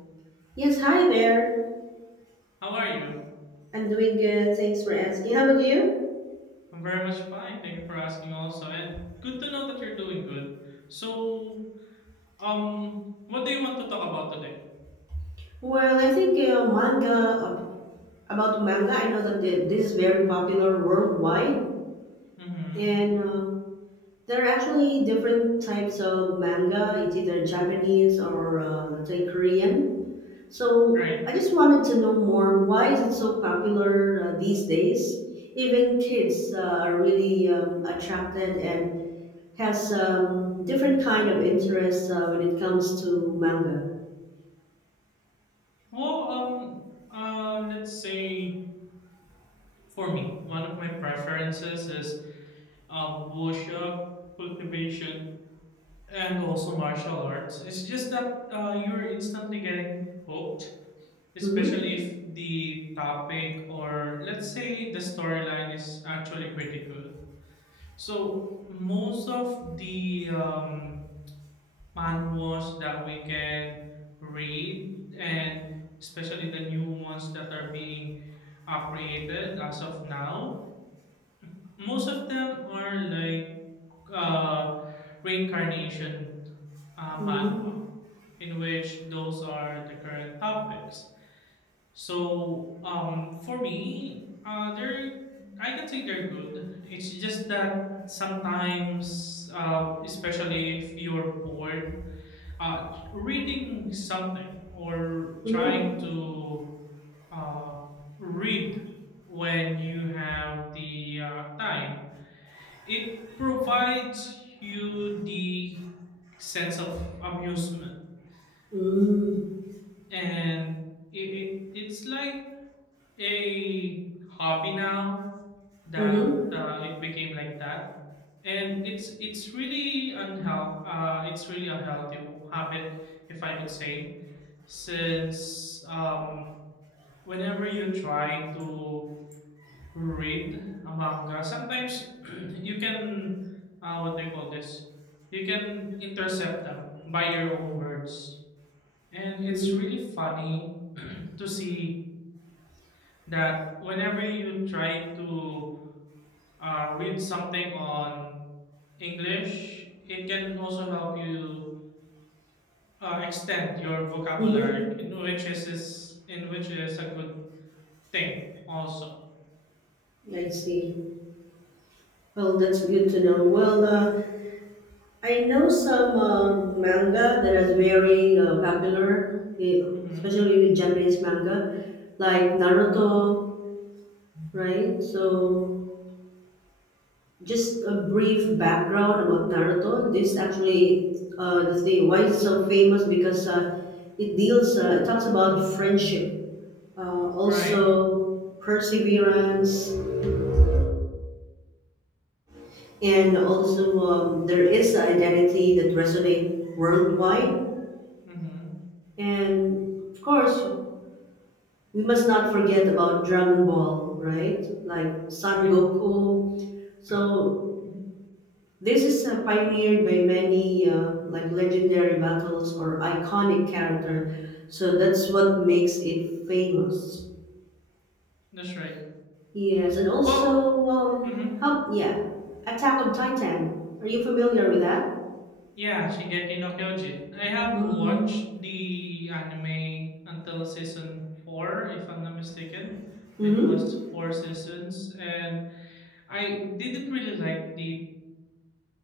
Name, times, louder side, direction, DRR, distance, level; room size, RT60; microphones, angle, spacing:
voice 1, 0.6-1.5 3.7-5.9 15.6-17.6 18.3-21.6 22.7-23.5 24.3-29.8 30.5-35.1 35.6-38.9 39.6-43.8 61.4-61.7 87.2-87.6 103.3-103.4 105.4-105.7 113.6-113.7 118.7-119.4 126.0-126.3 149.5-149.7 164.4-164.7 170.2-170.9 172.4-174.6 175.2-179.3 179.6-179.8 180.2-181.6 182.2-183.4 184.4-185.7 187.4-191.0 191.4-193.6 194.2-196.3 197.0-198.1 198.6-200.9 202.5-206.4 206.8-207.5 209.2-209.8 210.2-210.8 211.9-214.5 214.8-216.4 217.0-217.5 218.8-226.1 226.5-227.2 229.5-231.3 231.6-232.2 232.7-233.7 234.0-235.0 237.7-238.2 243.4-243.7, equal, 20° right, -4 dB, 0.5 m, -22 dB
voice 2, 2.6-3.2 6.7-10.5 10.9-11.6 12.4-12.9 13.3-14.6 22.4-22.9 30.9-31.2 45.9-46.7 47.1-48.5 50.0-52.5 52.9-53.9 54.4-55.2 56.1-60.0 60.3-60.7 61.3-67.1 67.8-68.3 68.7-71.0 71.9-73.9 74.2-75.7 76.0-78.2 78.7-80.5 81.8-83.4 84.1-86.4 87.0-87.8 88.4-91.0 92.0-94.2 94.4-101.9 102.2-106.6 107.3-107.8 108.2-108.8 109.3-112.0 112.3-113.1 113.4-115.8 116.4-117.9 120.1-120.8 121.1-121.5 121.7-122.3 123.2-124.0 124.3-125.2 125.9-126.2 126.5-127.8 128.4-134.0 134.7-136.5 137.3-139.1 139.9-143.3 143.8-144.8 145.3-148.4 149.1-150.7 151.0-151.9 153.3-155.7 156.6-158.4 159.0-161.7 163.0-167.4 168.1-168.4 168.7-169.1 179.9-180.3 197.5-197.8 208.2-208.7 215.4-215.8 217.1-217.2 217.8-217.9 228.5-229.0 230.2-230.5 231.2-231.5 235.8-241.2 241.5-242.9 243.4-243.8 244.1-247.9, left 2 dB, 75° left, 0 dB, 0.6 m, -32 dB
2.6 x 2.4 x 2.4 m, 1.2 s
head